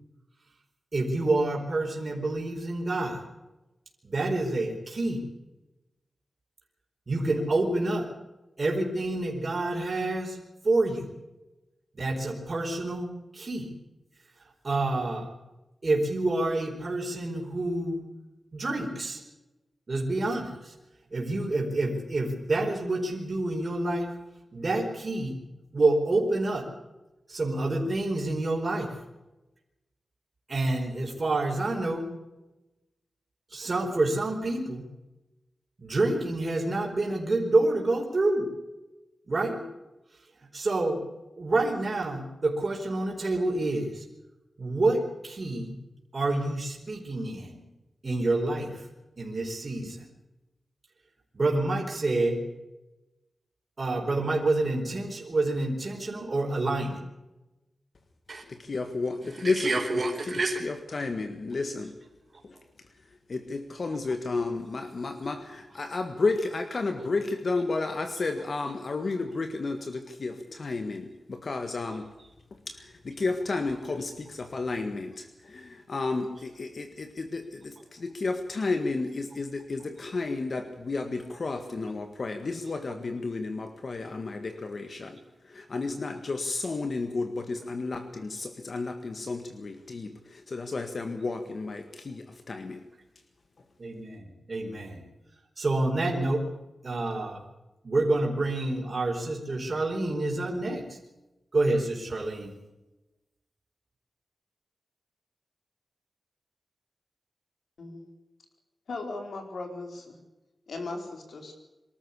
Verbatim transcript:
If you are a person that believes in God, that is a key. You can open up everything that God has for you. That's a personal key. Uh, if you are a person who drinks, let's be honest. If you if, if if that is what you do in your life, that key will open up some other things in your life. And as far as I know, some for some people, drinking has not been a good door to go through, right? So right now, the question on the table is, what key are you speaking in in your life in this season? Brother Mike said, uh, Brother Mike, was it intention? Was it intentional or aligning? The key of what? The, the key of what? The key of timing. Listen, it, it comes with um my my, my I, I break I kind of break it down, but I said um I really break it down to the key of timing, because um the key of timing comes speaks of alignment. Um, it, it, it, it, it, the key of timing is, is, the, is the kind that we have been crafting in our prayer. This is what I've been doing in my prayer and my declaration. And it's not just sounding good, but it's unlocked in, it's unlocked in something really deep. So that's why I say I'm walking my key of timing. Amen. Amen. So on that note, uh, we're going to bring our sister Charlene is up next. Go ahead, Sister Charlene. Hello, my brothers and my sisters.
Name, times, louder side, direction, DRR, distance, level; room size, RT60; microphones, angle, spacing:
voice 1, 0.9-3.2 4.1-5.2 7.1-8.1 8.6-10.4 10.6-11.1 12.0-13.7 14.6-15.3 15.8-18.0 18.5-19.2 19.9-20.7 21.1-24.1 24.5-25.4 25.7-26.6 27.3-28.9 30.5-32.1 33.5-34.8 35.8-38.5 39.3-39.6 40.5-41.0 41.4-44.0 44.6-45.7 46.1-47.6 48.0-48.7 49.2-50.0 51.3-52.4 53.8-57.0 58.3-58.4 59.4-60.7 93.8-95.0 95.6-96.4 96.8-97.4 97.8-100.8 101.5-102.5, right 2 dB, 45° right, 0 dB, 4.6 m, -28 dB
voice 2, 58.5-61.9 62.4-62.5 63.3-72.1 72.7-85.2 85.5-92.8, left 3 dB, 55° left, 7 dB, 1.7 m, -32 dB
voice 3, 108.9-110.2 110.7-111.5, left 3 dB, 85° left, 4 dB, 4.5 m, -37 dB
24.0 x 13.5 x 8.5 m, 1.0 s
wide cardioid pair, 100°, 0 cm